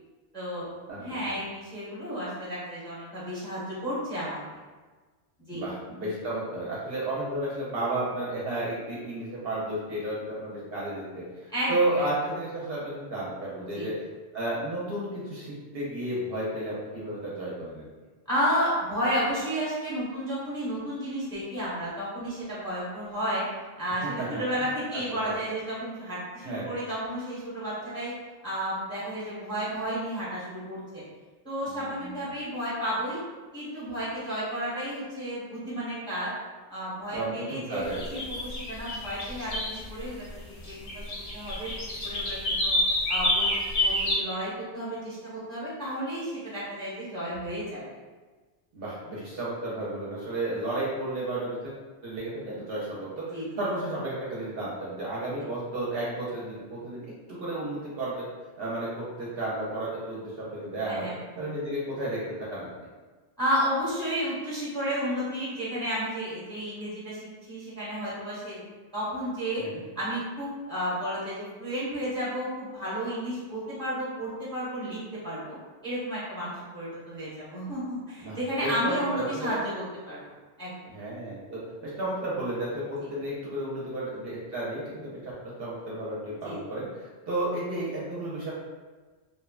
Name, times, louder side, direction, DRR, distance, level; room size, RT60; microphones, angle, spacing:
voice 1, 0.3-0.7 1.0-4.4 5.5-5.6 11.5-12.0 13.7-13.9 18.3-23.4 23.8-28.1 28.4-31.0 31.4-33.2 33.5-36.3 36.7-37.8 38.1-41.0 41.3-42.7 43.1-43.5 43.8-47.8 53.3-53.5 60.9-61.2 63.4-68.6 68.9-69.6 70.0-75.6 75.8-80.2 80.6-80.7 86.4-86.6, equal, 5° left, -9 dB, 0.8 m, -32 dB
voice 2, 0.9-1.3 5.5-14.0 14.3-17.9 24.2-24.3 24.6-24.7 25.2-25.3 26.4-26.7 31.6-32.2 37.1-38.2 48.7-51.8 52.0-58.2 58.6-61.1 61.4-62.7 69.6-69.8 78.2-79.5 80.9-88.5, right 1 dB, 60° right, -7 dB, 0.8 m, -33 dB
sound 1, 37.9-39.9 40.6-44.2, left 1 dB, 55° left, 0.8 m, -28 dB
2.8 x 2.2 x 2.3 m, 1.3 s
omnidirectional pair, 1.2 m